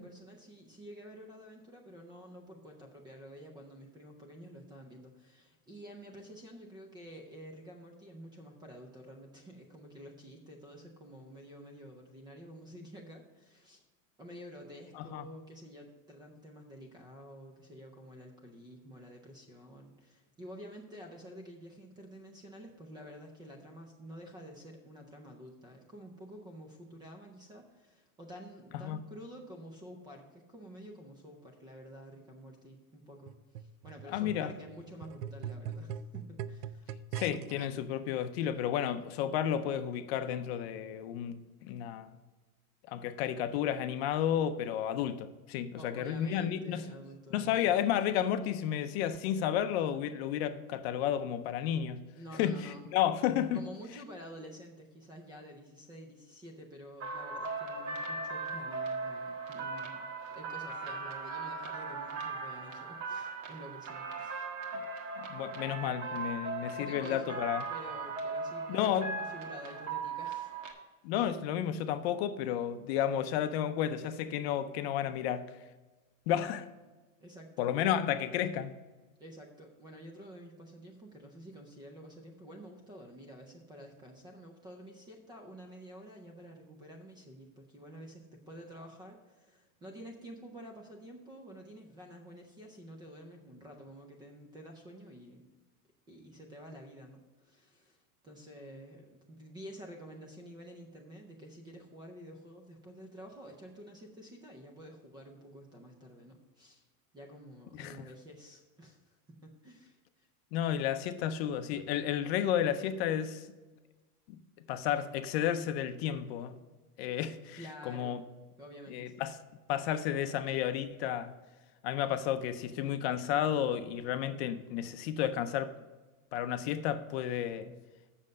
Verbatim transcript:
Personal sí, sí llegué a ver Hora de Aventura, pero no, no por cuenta propia, lo veía cuando mis primos pequeños lo estaban viendo. Y en mi apreciación yo creo que eh, Rick and Morty es mucho más para adultos realmente, es como que los chistes, todo eso es como medio, medio ordinario, como se diría acá, o medio Ajá. grotesco, qué sé yo, tratan temas delicados, qué sé yo, como el alcoholismo, la depresión. Y obviamente, a pesar de que hay viajes interdimensionales, pues la verdad es que la trama no deja de ser una trama adulta. Es como un poco como Futurama quizá, o tan, tan Ajá. crudo como South Park. Es como medio como South Park, la verdad, Rick and Morty, un poco. Bueno, pero Ah, South Park mira, es mucho más brutal, la verdad. sí, tienen su propio estilo, pero bueno, South Park lo puedes ubicar dentro de un- una, aunque es caricatura, es animado, pero adulto, sí, o sea que mira, ni- no, Obviamente, s- no adulto. sabía, es más, Rick and Morty, si me decías sin saberlo, hubiera- lo hubiera catalogado como para niños. No, no, no, no. No, Como mucho para adolescentes, quizás ya de dieciséis diecisiete, pero la verdad es que no, no es mucho para niños, no, no, no, no. Hay cosas feas, la verdad. Yo no dejaría que mis hijos vean eso, en lo personal. Bu- menos mal, me, me sirve el Tengo dato hijos, para... pero, pero así puse solo una No, figurada hipotética. no, es lo mismo yo tampoco, pero digamos, ya lo tengo en cuenta, ya sé que no, que no van a mirar. No, por lo Exacto. menos hasta que crezcan. Exacto. Bueno, y otro de mis pasatiempos, que no sé si considerarlo pasatiempo, igual me gusta dormir. A veces para descansar me gusta dormir siesta, una media hora ya para recuperarme y seguir. Porque igual a veces después de trabajar no tienes tiempo para pasatiempo o no tienes ganas o energía si no te duermes un rato, como que te, te da sueño y, y se te va la vida, ¿no? Entonces vi esa recomendación igual en internet de que si quieres jugar videojuegos después del trabajo, echarte una siestecita y ya puedes jugar un poco hasta más tarde, ¿no? Ya como en la vejez. No, y la siesta ayuda, sí. El, el riesgo de la siesta es pasar, excederse del tiempo, eh, Claro, como obviamente eh, sí. pas- pasarse de esa media horita. A mí me ha pasado que si estoy muy cansado y realmente necesito descansar para una siesta, puede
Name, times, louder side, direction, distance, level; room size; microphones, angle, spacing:
voice 1, 0.0-13.8 14.2-36.9 45.7-47.7 52.1-52.8 53.5-60.0 60.3-64.5 66.8-70.5 77.2-77.7 79.2-95.5 96.1-98.0 98.2-106.8 107.1-110.3 117.6-118.2 118.6-119.2, equal, 10° right, 0.4 m, -50 dB
sound 1, 33.3-37.7 38.4-38.5, right 7 dB, 85° right, 0.6 m, -42 dB
voice 2, 34.1-34.5 37.2-42.1 42.9-46.8 47.3-52.0 52.4-53.6 64.7-64.8 65.2-67.6 68.7-69.1 71.0-75.5 76.3-76.7 77.6-78.7 107.7-108.0 110.5-113.5 114.7-116.6 117.0-118.2 118.9-119.4 119.7-121.3 121.8-125.7 126.3-127.7, left 10 dB, 45° left, 0.6 m, -32 dB
sound 2, 57.0-70.7, right 4 dB, 65° right, 1.7 m, -38 dB
7.5 x 6.6 x 5.2 m
supercardioid pair, 150°, 43 cm